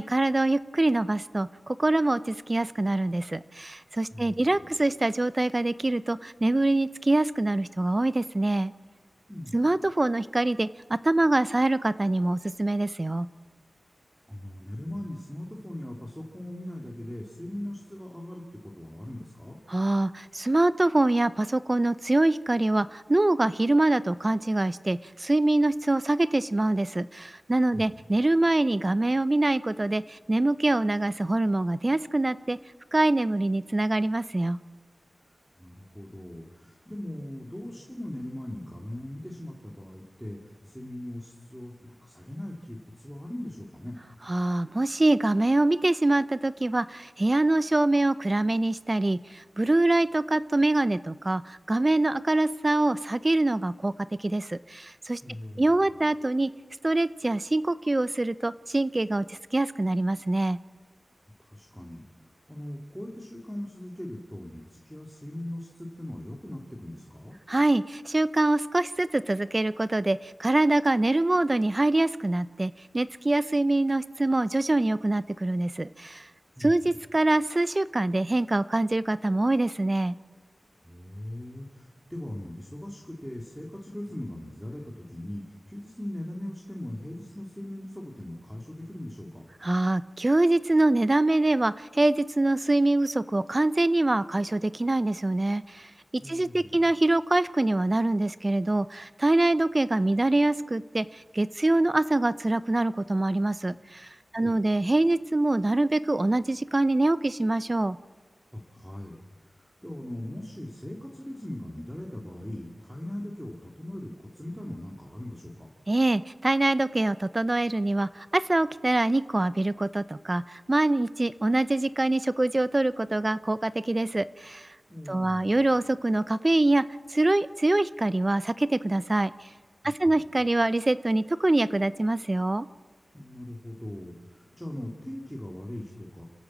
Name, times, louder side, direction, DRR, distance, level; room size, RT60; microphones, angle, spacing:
voice 1, 0.0-8.7 9.5-13.3 19.7-32.6 32.9-34.6 44.3-53.9 54.2-55.2 55.6-56.5 56.8-60.6 67.5-76.3 76.6-80.1 89.6-95.9 96.3-108.0 115.9-124.7 125.1-126.8 127.1-129.5 129.8-132.7, right 2 dB, 30° right, 15 dB, 0.6 m, -24 dB
voice 2, 4.1-4.7 9.3-9.6 14.2-19.6 27.7-28.0 35.6-44.0 55.2-55.7 61.4-67.4 76.6-76.9 80.8-89.5 96.2-96.9 104.4-104.6 108.5-115.7 124.9-125.6 129.8-130.2 133.1-136.2, left 1 dB, ahead, -1 dB, 2.8 m, -40 dB
27.5 x 16.0 x 7.6 m, 1.4 s
wide cardioid pair, 75°, 0 cm